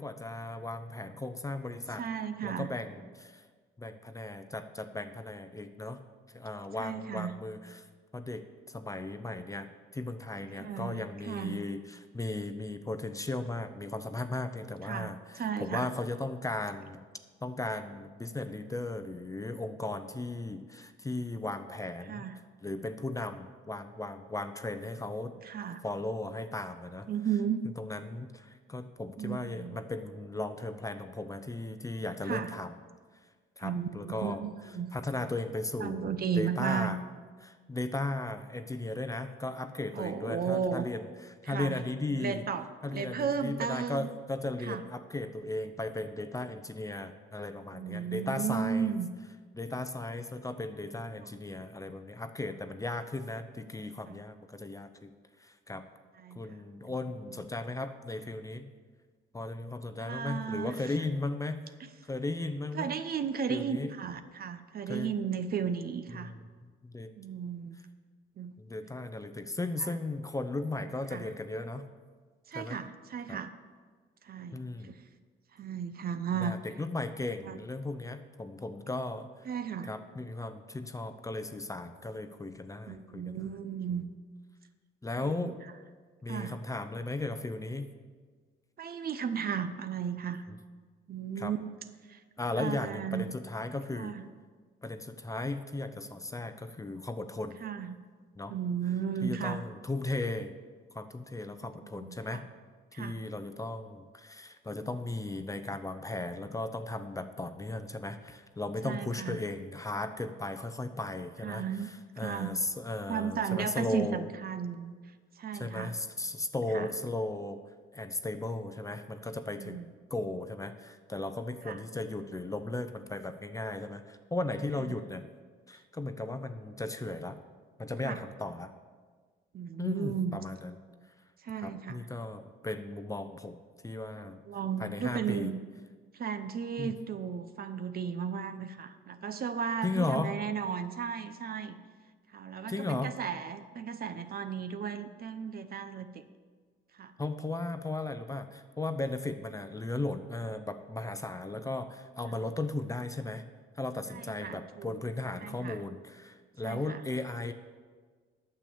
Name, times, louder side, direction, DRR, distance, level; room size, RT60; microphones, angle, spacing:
voice 1, 0.0-2.1 2.4-3.5 3.8-6.0 6.3-7.9 8.1-17.0 17.4-22.3 22.6-25.3 25.8-27.1 27.6-32.7 33.6-37.0 37.4-42.5 42.8-48.9 49.5-55.1 55.4-55.8 56.4-58.7 59.3-61.7 62.1-62.9 63.5-63.9 64.9-65.1 66.1-67.1 68.6-71.9 72.5-72.8 73.3-73.4 74.5-74.9 76.4-79.5 79.8-83.5 83.9-84.1 85.0-85.6 86.2-87.9 90.5-90.6 91.4-91.5 92.4-94.1 94.8-97.6 98.4-98.5 99.2-100.5 100.9-102.5 103.0-114.3 115.5-117.6 117.9-119.8 120.1-125.3 125.7-127.4 127.8-128.7 129.8-130.7 131.6-133.6 133.8-134.4 134.8-135.5 136.8-136.9 139.8-140.3 142.7-143.2 147.2-153.4 153.7-157.5, left 2 dB, 15° left, 9 dB, 0.7 m, -36 dB
voice 2, 2.0-2.7 6.8-7.4 10.6-11.0 11.3-11.6 14.8-15.9 22.1-22.4 25.4-25.8 27.1-27.6 29.2-29.8 32.3-32.5 33.6-34.9 35.8-36.9 39.9-40.8 41.5-41.8 42.1-44.1 44.6-44.8 47.7-49.1 54.1-54.2 56.2-56.5 60.0-60.7 62.7-66.3 67.2-67.8 68.4-68.6 71.1-71.3 72.5-73.5 74.2-74.6 74.9-75.0 75.6-76.6 77.4-77.6 79.5-79.9 82.9-84.0 85.2-85.5 86.3-86.5 88.8-90.4 91.1-91.6 92.1-92.2 92.6-93.3 94.0-94.2 97.6-97.9 98.5-99.6 101.8-102.4 102.9-103.1 108.8-109.4 111.4-111.9 112.2-112.5 113.1-114.9 115.4-115.9 116.7-116.9 119.6-119.9 121.7-121.8 124.9-125.0 128.0-128.2 129.5-130.4 131.4-132.0 134.5-135.6 136.1-141.8 142.3-146.2 147.0-147.1 154.1-155.0 155.4-155.8 156.6-157.0, right 7 dB, 50° right, 10 dB, 0.7 m, -34 dB
9.0 x 6.9 x 6.9 m, 1.5 s
cardioid pair, 90°, 20 cm